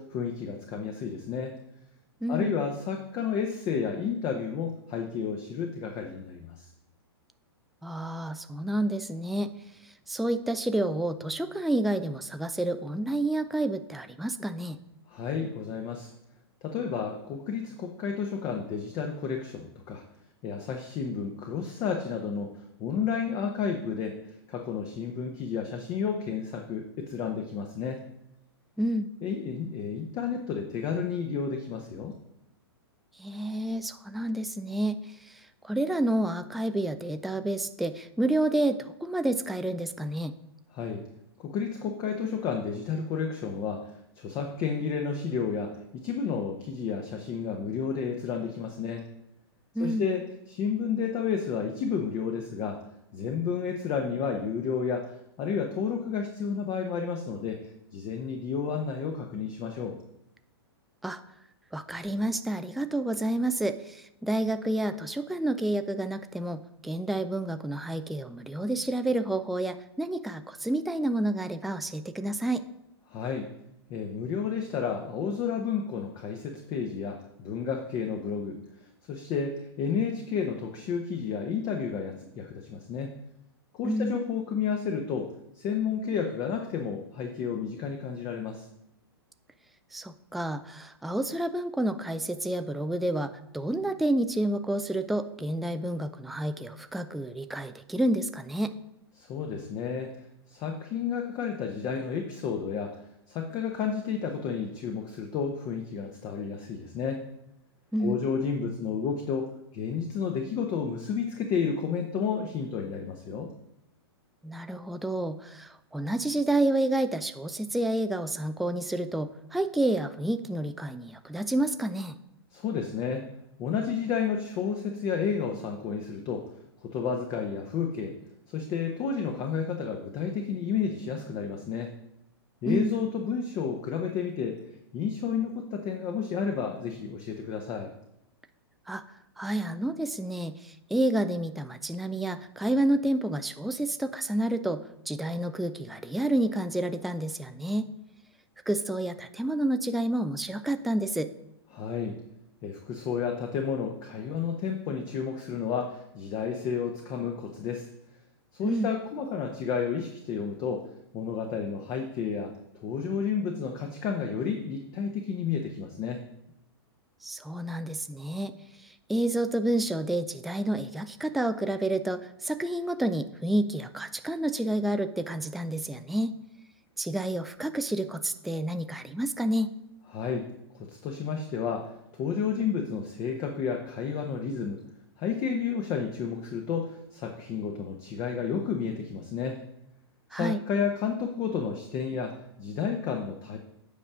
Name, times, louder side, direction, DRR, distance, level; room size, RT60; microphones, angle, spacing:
voice 1, 0.0-1.6 2.3-6.7 15.1-16.1 16.6-20.0 20.4-28.0 29.2-32.2 40.7-41.1 41.4-49.1 49.8-52.8 53.1-55.1 55.4-60.0 73.1-73.5 73.9-78.6 79.1-83.1 83.7-88.7 99.2-100.1 100.5-103.0 103.3-107.2 108.0-113.5 122.5-123.3 123.6-128.2 128.5-131.9 132.6-134.6 134.9-137.9 151.7-152.2 152.6-157.9 158.5-160.8 161.1-166.2 180.1-184.8 185.2-189.6 190.3-193.6, left 6 dB, 30° left, 4 dB, 0.9 m, -31 dB
voice 2, 2.2-2.5 7.8-9.5 9.8-14.8 28.8-29.1 33.2-40.3 49.7-50.1 61.0-61.2 61.7-72.6 83.8-84.1 89.9-98.8 107.9-108.2 114.4-122.2 132.7-132.9 138.9-139.0 139.4-147.9 148.7-151.3 158.6-158.9 167.2-168.5 168.8-176.4 177.0-179.7 190.3-190.6, right 1 dB, ahead, 9 dB, 0.3 m, -29 dB
8.4 x 5.4 x 6.1 m, 0.82 s
figure-of-eight pair, 105°, 14 cm